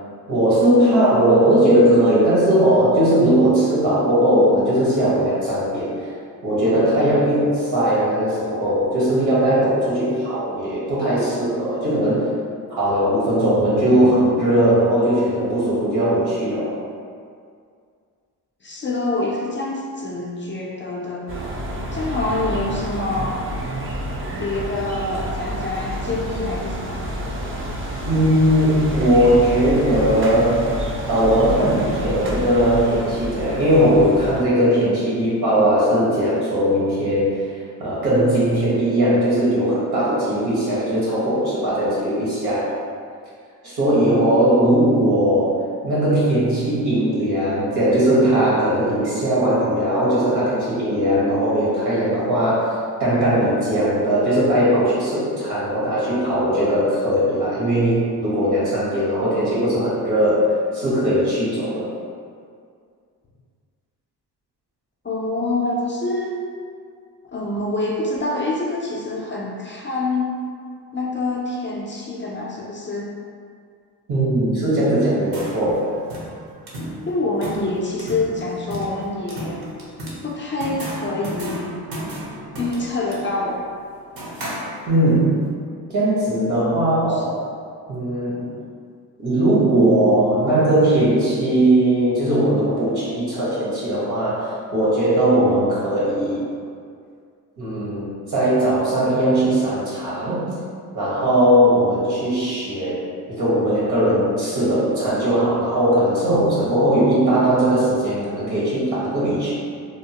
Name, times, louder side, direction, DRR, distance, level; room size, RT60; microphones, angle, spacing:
voice 1, 0.3-6.1 6.4-12.3 12.8-16.7 28.0-30.8 31.1-37.4 37.8-42.7 43.6-45.6 45.8-52.7 53.0-61.9 74.1-75.9 84.9-85.5 85.9-87.4 87.9-88.5 89.2-96.4 97.6-100.5 100.9-103.1 103.4-109.5, right 1 dB, 75° right, -8 dB, 1.4 m, -19 dB
voice 2, 18.6-21.3 21.9-23.4 24.4-27.2 65.0-66.4 67.3-70.4 70.9-73.1 77.0-79.6 80.2-81.8 82.6-83.7 87.1-87.2, left 2 dB, 30° left, -3 dB, 0.4 m, -26 dB
sound 1, 21.3-34.4, equal, 30° right, 0.5 m, -29 dB
sound 2, 75.0-85.2, right 1 dB, 60° right, 0.8 m, -35 dB
2.8 x 2.0 x 2.8 m, 2.2 s
cardioid pair, 60°, 39 cm